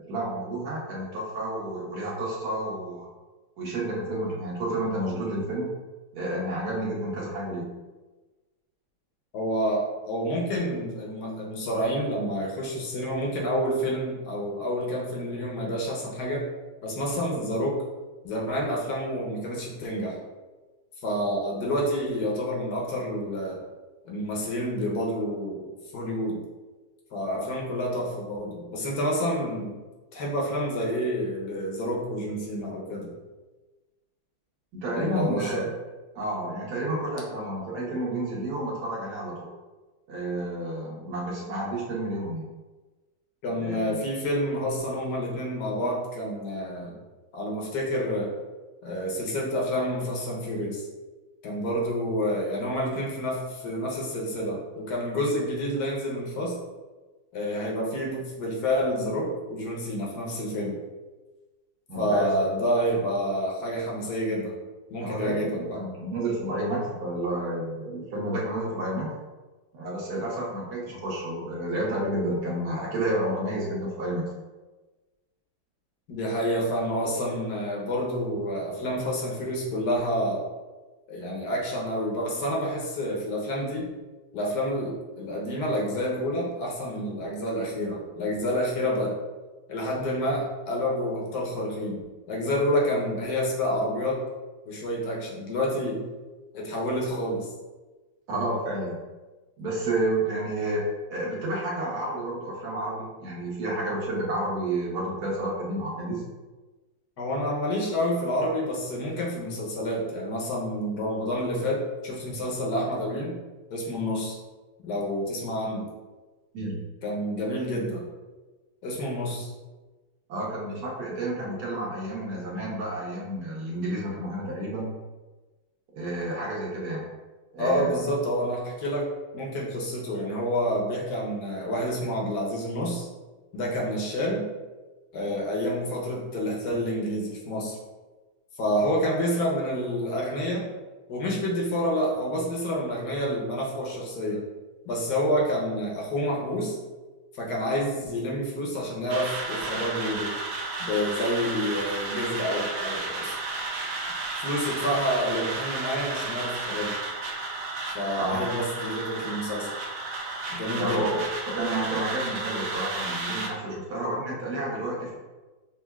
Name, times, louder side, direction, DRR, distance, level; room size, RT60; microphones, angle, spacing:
voice 1, 0.0-3.1 3.6-5.7 6.1-7.7 34.7-35.7 36.1-39.5 40.1-42.5 43.6-44.0 61.9-62.3 65.0-69.1 69.7-74.3 98.3-99.1 99.6-100.8 101.1-106.2 116.5-116.8 120.3-124.9 125.9-127.1 127.5-128.1 158.2-158.5 160.7-161.2 161.5-165.2, right 1 dB, 55° right, -5 dB, 1.5 m, -30 dB
voice 2, 9.3-16.5 16.8-17.8 18.2-20.2 21.0-23.6 24.1-26.4 27.1-29.8 30.1-33.1 34.9-35.7 43.4-47.0 47.3-48.3 48.8-50.9 51.4-56.6 57.3-60.8 62.0-64.6 64.9-65.9 76.1-80.4 81.1-83.9 84.3-89.1 89.7-94.2 94.7-96.0 96.5-97.5 107.2-113.4 113.7-114.4 114.8-115.9 117.0-118.1 118.8-119.5 127.6-133.1 133.5-134.5 135.1-137.8 138.6-140.7 141.1-144.4 144.9-146.8 147.3-150.4 150.8-153.3 154.4-157.0 157.9-159.7 160.5-161.1, equal, 60° left, -3 dB, 1.2 m, -28 dB
sound 1, 149.1-163.5, right 3 dB, 70° right, 1.3 m, -33 dB
6.3 x 2.6 x 2.3 m, 1.2 s
omnidirectional pair, 2.1 m